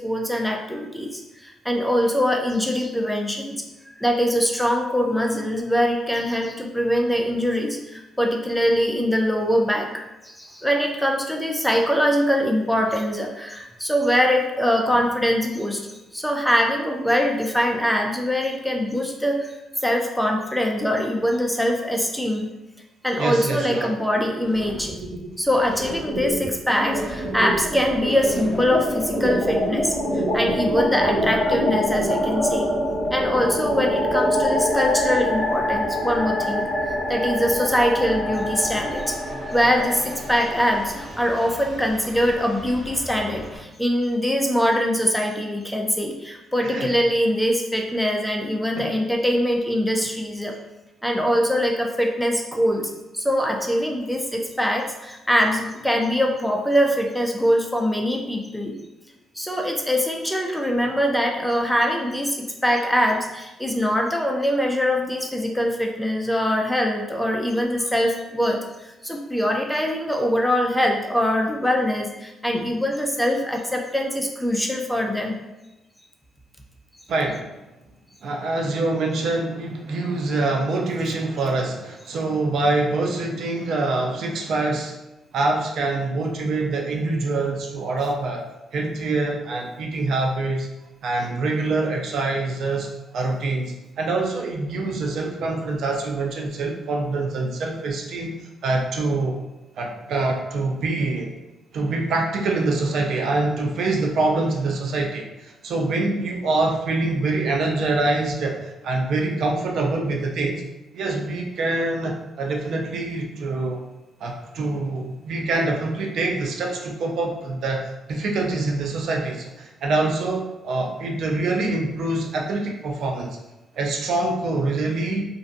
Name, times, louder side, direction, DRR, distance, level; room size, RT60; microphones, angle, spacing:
voice 1, 0.0-15.8 16.1-22.5 23.0-24.9 25.4-32.7 33.1-36.7 37.1-39.2 39.5-50.6 51.0-58.8 59.4-75.4, equal, ahead, 2 dB, 0.3 m, -23 dB
voice 2, 23.2-24.0 46.6-46.9 48.8-48.9 77.1-77.5 78.2-84.9 85.3-88.5 88.7-90.7 91.0-99.4 99.8-101.3 101.7-110.6 110.9-113.9 114.2-123.4 123.8-125.3, right 2 dB, 70° right, 1 dB, 0.4 m, -25 dB
Alien Message and Arrival, 24.5-25.3 25.6-43.6, equal, 20° right, 0.8 m, -26 dB
2.5 x 2.2 x 2.5 m, 1.0 s
cardioid pair, 90°, 0 cm